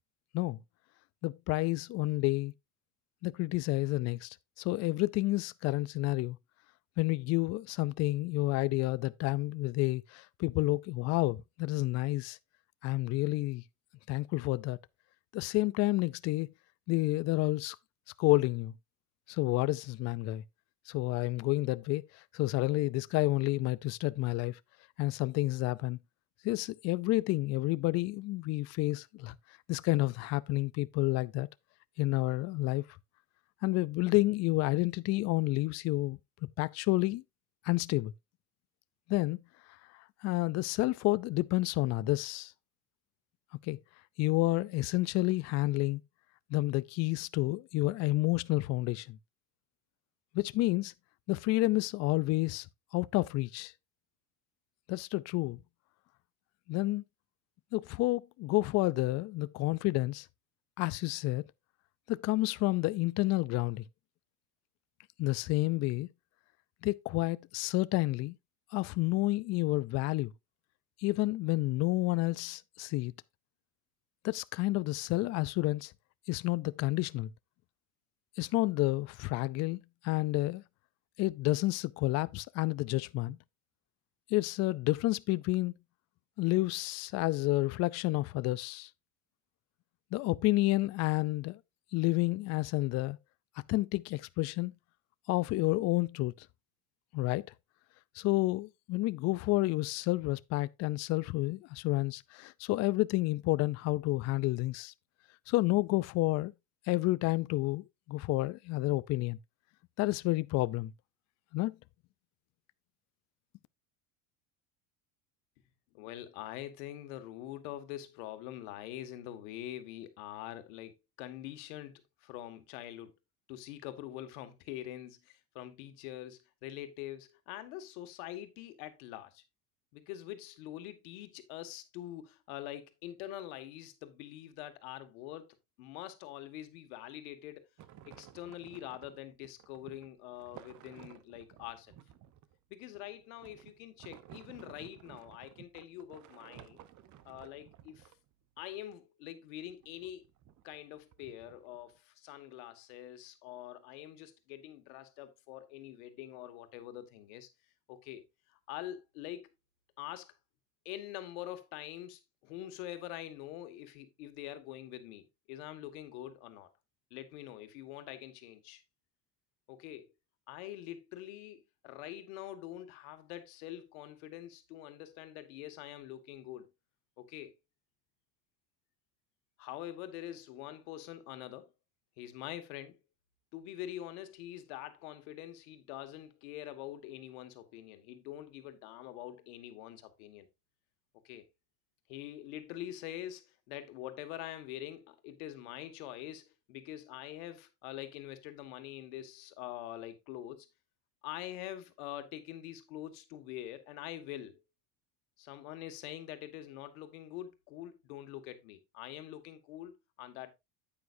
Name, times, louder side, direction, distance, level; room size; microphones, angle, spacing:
voice 1, 1.2-2.5 3.2-6.4 7.0-12.4 12.8-13.6 14.1-14.8 15.3-16.5 16.9-17.8 18.2-18.7 19.3-20.4 20.9-24.6 25.0-26.0 26.4-29.3 29.7-31.5 32.0-32.9 33.6-36.2 36.6-37.2 37.6-38.1 39.1-39.4 40.2-42.5 43.6-43.8 44.2-46.0 46.5-49.2 50.3-50.9 51.3-52.7 52.9-53.7 54.9-55.6 56.7-57.0 57.7-60.3 60.8-61.4 62.1-63.8 65.2-66.1 66.8-68.3 68.7-70.3 71.0-73.1 74.2-75.9 76.3-77.3 78.4-80.6 81.2-83.4 84.3-85.7 86.4-88.9 90.1-91.6 91.9-93.2 93.7-94.7 95.3-96.5 97.1-97.5 98.2-104.9 105.5-106.5 106.9-109.4 110.0-110.9 111.5-111.7, left 19 dB, 40° left, 0.4 m, -30 dB
voice 2, 115.9-123.1 123.5-129.4 129.9-137.7 138.1-141.9 142.7-146.8 147.3-148.1 148.6-150.3 150.6-157.5 157.9-158.2 158.5-159.5 160.0-160.3 160.9-166.7 167.1-168.8 169.7-170.1 170.5-176.7 177.2-177.5 179.6-181.7 182.2-183.0 183.5-190.5 191.2-191.5 192.1-200.7 201.2-204.6 205.4-210.5, left 13 dB, 70° left, 1.9 m, -45 dB
sound 1, 137.8-148.8 149.6-152.0, right 11 dB, 40° right, 0.9 m, -55 dB
9.3 x 8.5 x 2.6 m
supercardioid pair, 105°, 44 cm